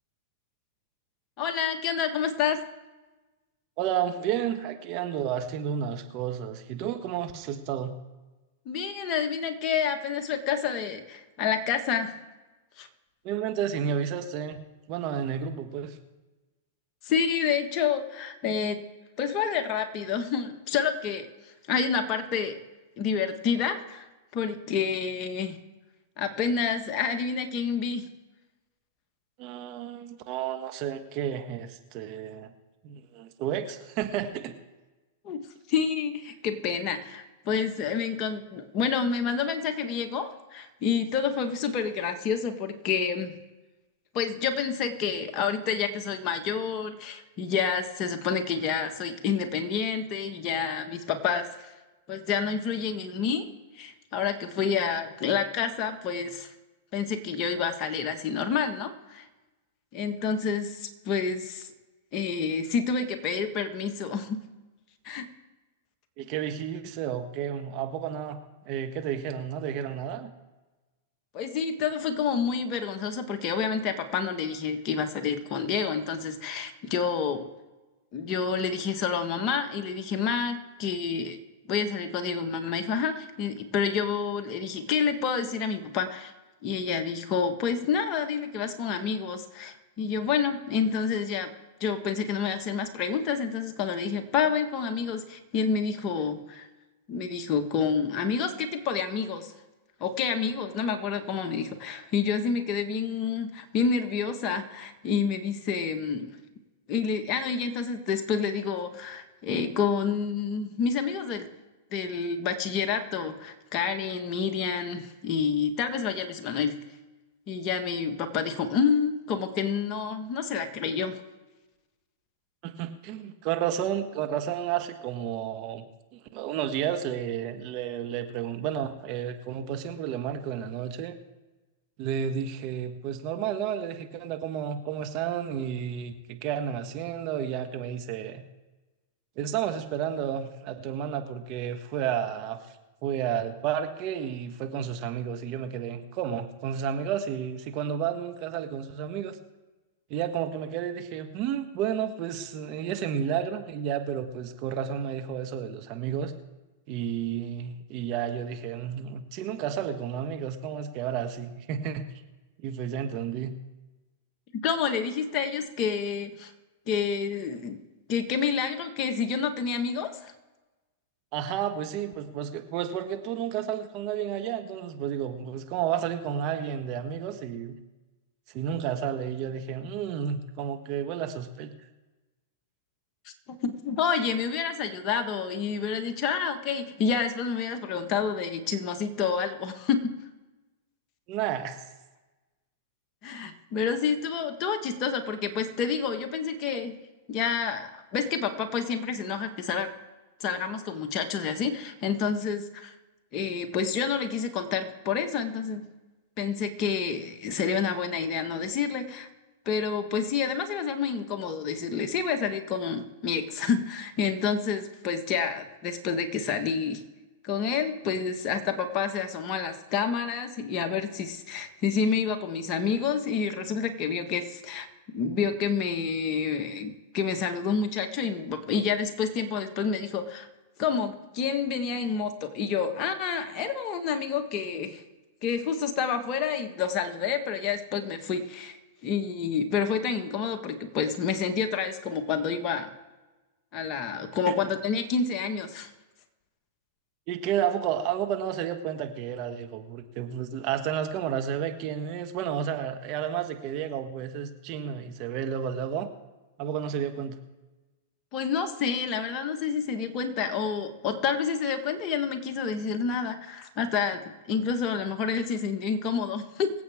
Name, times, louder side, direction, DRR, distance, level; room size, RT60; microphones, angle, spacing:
voice 1, 1.4-2.6 8.6-12.1 12.8-12.9 17.0-18.8 19.2-21.3 21.7-22.6 23.0-25.6 26.2-28.1 35.2-43.4 44.1-51.7 52.1-56.5 56.9-59.3 59.9-61.7 62.1-64.4 65.0-65.3 71.3-77.5 78.1-81.4 81.7-86.3 86.6-91.5 91.8-96.7 97.1-99.5 100.0-106.4 106.9-111.5 111.9-116.8 117.5-121.2 164.6-166.5 166.9-167.8 168.1-170.3 183.2-190.2 193.2-196.9 197.3-199.9 200.4-202.9 203.3-205.9 206.4-209.3 209.6-217.0 217.4-230.5 230.8-235.0 235.4-242.9 243.7-245.9 258.3-266.7, left 6 dB, 40° left, 5 dB, 1.6 m, -29 dB
voice 2, 3.8-7.9 13.2-14.6 14.9-16.0 29.4-32.5 32.8-34.5 66.2-68.4 68.6-70.3 122.6-125.8 126.1-131.2 132.0-138.4 139.4-142.6 143.0-149.4 150.1-156.3 156.9-162.1 162.6-163.5 171.3-177.7 178.5-181.7 191.3-191.8 244.5-244.6 247.3-256.1 256.6-257.4, right 9 dB, 45° right, 7 dB, 1.4 m, -31 dB
24.5 x 8.2 x 3.6 m, 1.2 s
hypercardioid pair, 120°, 0 cm